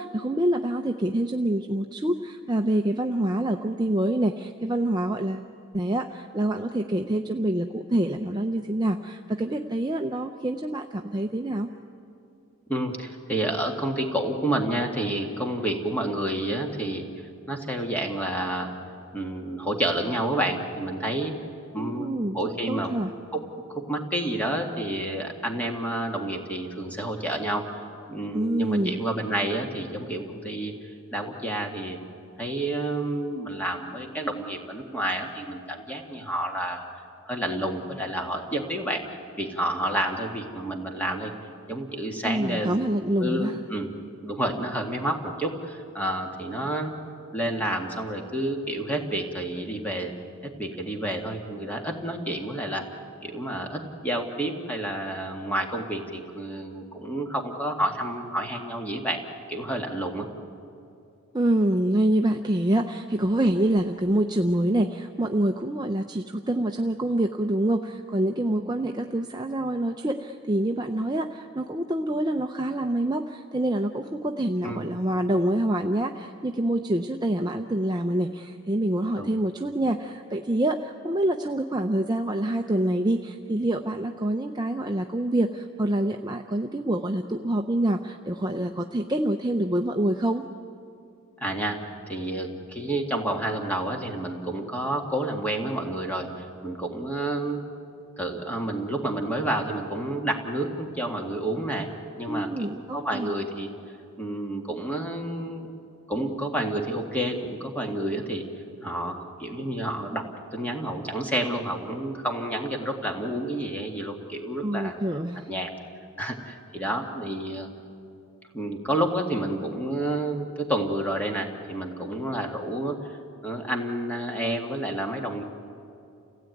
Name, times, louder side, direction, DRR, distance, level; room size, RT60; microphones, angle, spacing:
voice 1, 0.0-5.5 5.7-11.7 21.7-22.4 22.7-23.1 28.3-29.0 42.2-43.5 61.3-90.4 102.3-103.3 114.6-115.5, right 1 dB, 20° right, 4 dB, 0.6 m, -26 dB
voice 2, 12.7-17.1 17.5-18.7 19.1-21.4 21.7-22.9 23.3-23.4 23.7-27.8 28.1-30.7 31.1-32.0 32.4-39.0 39.4-41.3 41.7-42.8 43.2-43.9 44.2-46.9 47.3-50.1 50.6-52.9 53.2-59.2 59.5-60.3 74.6-74.8 79.1-79.3 91.4-91.8 92.1-97.6 98.2-101.9 102.2-103.7 104.2-105.7 106.1-108.4 108.8-110.3 110.5-115.0 115.5-115.7 116.2-117.7 118.5-125.4, right 1 dB, 5° left, 2 dB, 2.0 m, -29 dB
29.5 x 16.5 x 9.2 m, 2.6 s
head